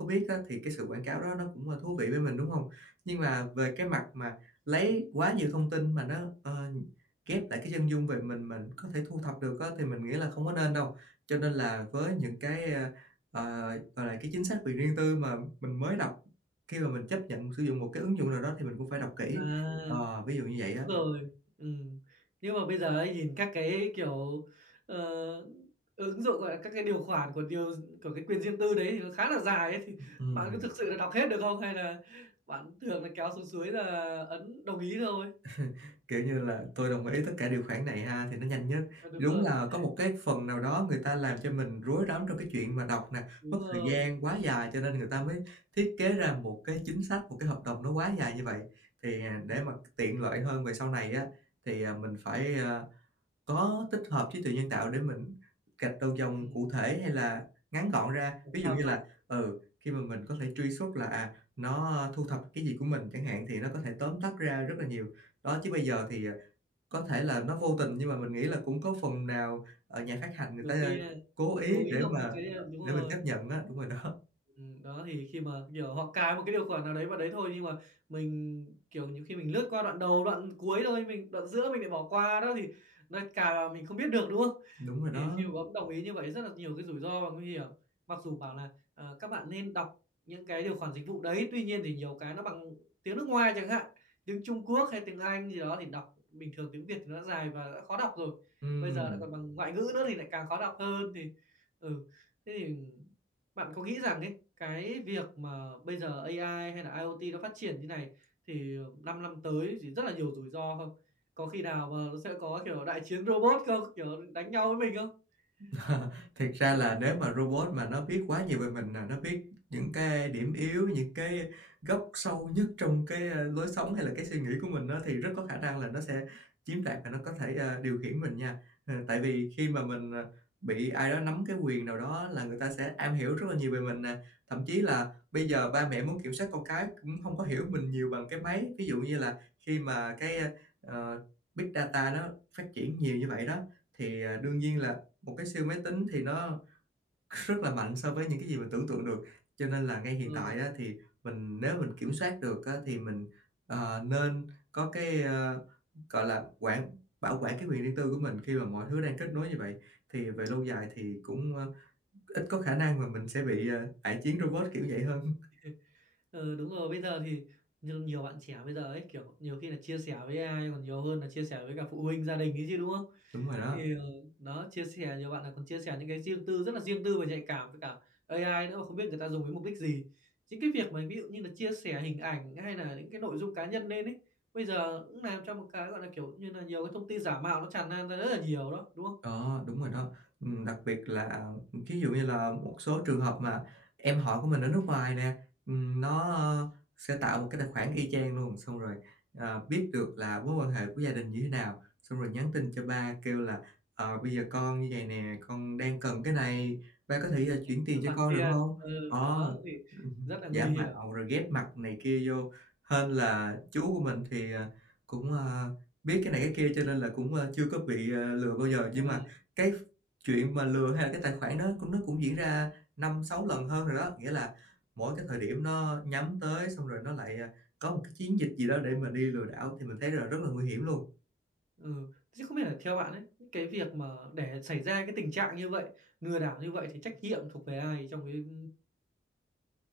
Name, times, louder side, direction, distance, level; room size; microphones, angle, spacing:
voice 1, 0.0-4.3 4.7-6.8 7.3-16.1 16.7-19.5 19.9-20.9 30.2-30.6 35.4-48.6 49.0-51.3 51.7-52.8 53.5-55.3 55.8-57.4 57.7-59.0 59.3-59.6 59.8-66.4 66.9-71.0 71.4-72.3 72.8-74.2 84.8-85.5 98.6-99.2 115.6-119.4 119.7-128.5 128.9-130.3 130.6-134.2 134.5-139.3 139.7-140.5 140.8-141.2 141.6-143.7 144.0-146.6 147.3-151.0 151.2-153.3 153.7-154.4 154.7-155.6 156.1-159.8 160.1-161.9 162.3-165.4 173.3-173.8 189.2-195.4 195.7-196.7 197.0-201.8 202.1-203.7 204.0-206.7 207.1-208.7 209.1-209.5 209.9-214.7 215.1-215.7 216.0-219.8 220.2-224.7 225.0-227.5 227.8-231.0, right 1 dB, 85° right, 0.8 m, -33 dB
voice 2, 19.4-20.0 20.8-21.3 21.6-22.0 22.4-25.7 26.0-35.3 39.0-39.5 43.4-44.1 56.4-56.5 58.6-59.0 70.6-71.2 71.7-73.2 74.6-84.8 85.1-87.7 88.1-88.7 89.0-89.9 90.3-93.9 94.3-96.0 96.3-98.3 98.8-101.3 101.8-102.0 102.5-103.0 103.6-104.3 104.6-108.1 108.5-110.9 111.4-115.1 116.7-116.8 150.2-150.6 159.2-159.4 166.3-167.4 167.8-173.0 173.7-178.0 178.3-180.0 180.5-184.1 184.5-189.1 207.3-207.6 208.1-209.8 210.3-210.9 219.0-219.2 228.9-229.1 231.8-232.1 232.3-233.2 233.5-235.9 236.2-238.7, right 1 dB, 45° right, 0.7 m, -35 dB
3.9 x 2.5 x 2.4 m
head